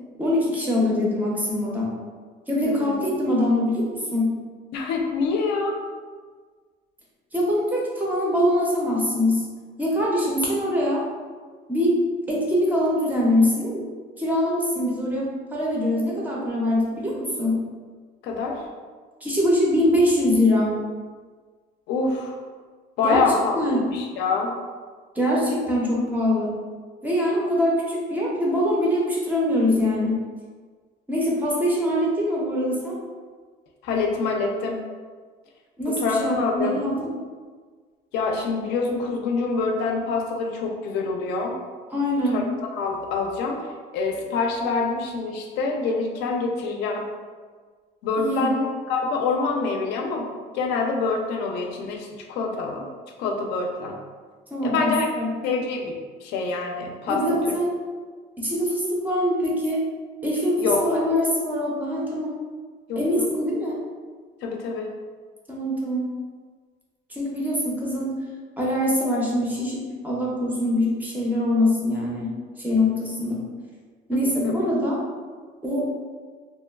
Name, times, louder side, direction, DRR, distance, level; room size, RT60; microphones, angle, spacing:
voice 1, 0.2-1.9 2.5-4.3 7.3-9.4 9.8-11.0 11.7-12.0 12.3-13.8 14.2-17.6 19.2-20.7 23.0-23.2 23.5-23.8 25.2-26.5 27.0-30.2 31.1-33.0 35.8-37.1 41.9-42.5 48.2-48.5 54.5-55.3 57.1-57.7 58.4-59.8 60.2-62.3 63.0-63.8 65.5-66.0 67.1-68.1 68.6-72.3 72.6-73.4 74.1-75.0 75.6-75.8, left 1 dB, 10° right, -5 dB, 0.4 m, -23 dB
voice 2, 2.6-3.0 4.7-5.7 18.2-18.6 21.9-22.4 23.0-24.5 33.8-34.8 35.9-36.8 38.1-41.5 42.3-42.4 42.7-43.6 43.9-47.1 48.0-50.3 50.5-52.9 53.2-54.0 54.6-55.1 55.4-57.2 60.6-60.8 62.9-63.3 64.4-64.9 74.1-74.6, left 4 dB, 75° left, 2 dB, 0.4 m, -26 dB
3.0 x 2.2 x 2.2 m, 1.5 s
cardioid pair, 165°, 18 cm